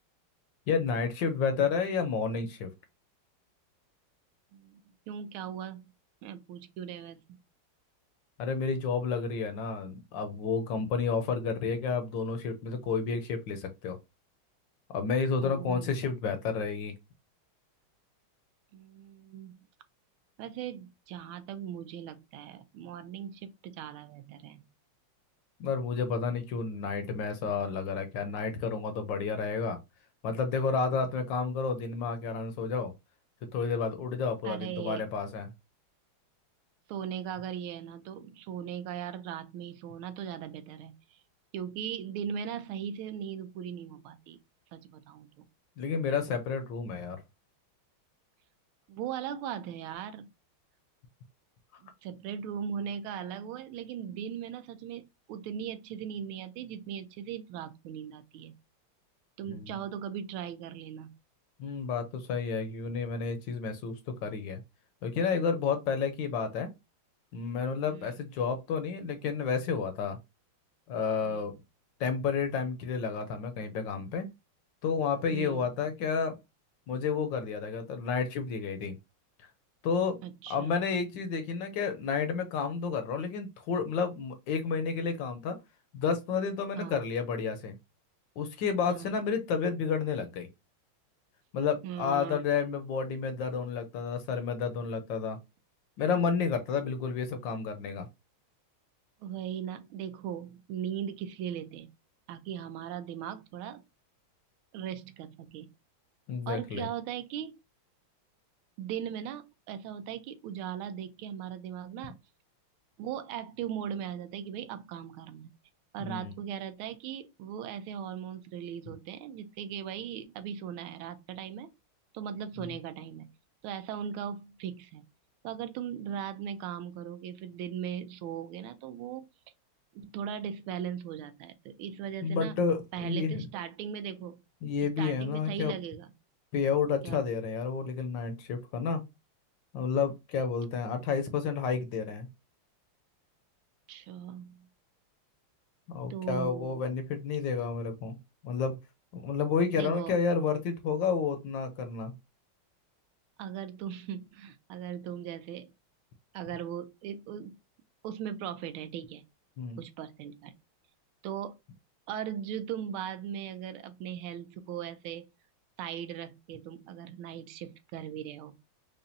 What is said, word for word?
या night shift बेहतर है या मॉर्निंग शिफ्ट? क्यों, क्या हुआ? मैं पूछ क्यों रहे वैसे? अरे मेरी जॉब लग रही है ना। अब वो कंपनी ऑफर कर रही है कि आप दोनों शिफ्ट में से कोई भी एक शिफ्ट ले सकते हो। अब मैं ये सोच रहा हूँ कौन सी ओ। शिफ्ट बेहतर रहेगी। हम्म, वैसे जहां तक मुझे लगता है मॉर्निंग शिफ्ट ज्यादा बेहतर है। पर मुझे पता नहीं क्यों नाइट में ऐसा लग रहा है, क्या नाइट करूँगा तो बढ़िया रहेगा। मतलब देखो, रात रात में काम करो, दिन में आके आराम से सो जाओ, फिर थोड़ी देर बाद उठ जाओ, पूरा दिन तुम्हारे अरे, पास है। सोने का अगर ये है ना तो सोने का यार रात में ही सोना तो ज्यादा बेहतर है। क्योंकि दिन में ना सही से नींद पूरी नहीं हो पाती, सच बताऊं तो। लेकिन मेरा सेपरेट रूम है यार। वो अलग बात है यार। सेपरेट रूम होने का अलग वो है, लेकिन दिन में ना सच में उतनी अच्छे से नींद नहीं आती जितनी अच्छे से रात को नींद आती है। तुम हम्म। चाहो तो कभी ट्राई कर लेना। हम्म, बात तो सही है, क्यों नहीं, मैंने ये चीज़ महसूस तो करी है। क्योंकि ना एक बार बहुत पहले की बात है। मैं मतलब हम्म। ऐसे जॉब तो नहीं, लेकिन वैसे हुआ था। हम्म। टेम्परेरी टाइम के लिए लगा था मैं कहीं पे काम पे। तो वहाँ पे ये हुआ हम्म। था क्या, मुझे वो कर दिया था, क्या तो नाइट शिफ्ट दी गई थी। तो अब अच्छा। मैंने एक चीज़ देखी ना कि नाइट में काम तो कर रहा हूँ, लेकिन थोड़ा मतलब एक महीने के लिए काम था। दस पंद्रह दिन तो मैंने कर हाँ। लिया बढ़िया से। उसके बाद से ना हाँ। मेरी तबीयत बिगड़ने लग गई। मतलब आधा हम्म। टाइम में बॉडी में दर्द होने लगता था, सर में दर्द होने लगता था। मेरा मन नहीं करता था बिल्कुल भी ये सब काम करने का। वही ना, देखो, नींद किस लिए लेते हैं? ताकि हमारा दिमाग थोड़ा रेस्ट कर सके। और एग्जैक्टली। क्या होता है कि दिन में ना ऐसा होता है कि उजाला देख के हमारा दिमाग ना वो एक्टिव मोड में आ जाता है कि भाई अब काम करना है। और रात हम्म। को क्या रहता है कि वो ऐसे हॉर्मोन्स रिलीज होते हैं जिससे कि भाई अभी सोना है, रात का टाइम है, तो मतलब सोने का टाइम है। तो ऐसा उनका फिक्स है। तो अगर तुम रात में काम करोगे फिर दिन में सोओगे ना तो वो थोड़ा डिसबैलेंस हो जाता है। तो इस वजह से ना बट पहले ये तो स्टार्टिंग में देखो, ये भी है स्टार्टिंग में ना सही कि लगेगा। पे आउट क्या? अच्छा दे रहे हैं यार वो, लेकिन नाइट शिफ्ट का ना, मतलब क्या बोलते हैं, अट्ठाईस परसेंट हाइक दे रहे हैं। अच्छा। और तो क्या वो बेनिफिट नहीं देगा मेरे को? मतलब मतलब वही कह रहा हूँ ना, देखो, क्या यार वर्थ इट होगा वो उतना करना? अगर तुम अगर तुम जैसे, अगर वो इ- उ- उसमें प्रॉफिट है, ठीक है, हम्म। कुछ परसेंट का, तो और जो तुम बाद में अगर अपने हेल्थ को ऐसे साइड रख के तुम अगर नाइट शिफ्ट कर भी रहे हो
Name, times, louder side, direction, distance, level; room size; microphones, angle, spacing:
voice 1, 0.7-2.7 8.4-14.0 14.9-16.9 25.6-29.8 30.2-32.9 33.5-35.5 45.8-47.2 59.5-59.7 61.6-64.6 65.0-66.7 67.3-70.2 70.9-71.5 72.0-74.3 74.8-76.3 76.9-79.0 79.8-80.2 80.5-85.6 85.9-87.7 88.4-90.5 91.5-95.4 96.0-98.1 106.3-106.9 116.0-116.3 122.6-122.7 132.2-133.4 134.6-135.7 136.5-139.0 139.7-142.3 145.9-148.2 148.4-148.8 149.1-152.1 159.6-159.8, left 5 dB, 75° left, 1.3 m, -31 dB
voice 2, 5.1-5.9 6.2-7.2 15.4-15.9 18.7-19.6 20.4-24.7 34.4-35.1 36.9-41.2 41.5-44.4 44.7-45.5 48.9-50.3 51.8-58.6 59.4-61.2 67.8-68.2 71.2-71.5 75.3-75.7 80.2-80.8 86.8-87.0 88.9-89.2 91.8-92.4 99.2-101.9 102.3-103.8 104.7-105.7 106.5-107.6 108.8-112.2 113.0-115.5 115.9-121.7 122.1-123.3 123.6-125.0 125.4-129.3 129.9-132.6 132.9-134.4 135.0-136.1 137.0-137.3 143.9-144.7 146.1-146.8 149.7-150.2 153.4-155.7 156.3-157.6 158.0-159.2 159.8-160.5 161.2-161.6 162.1-165.3 165.8-168.5, right 9 dB, 85° right, 1.4 m, -39 dB
5.0 x 2.5 x 2.7 m
omnidirectional pair, 2.3 m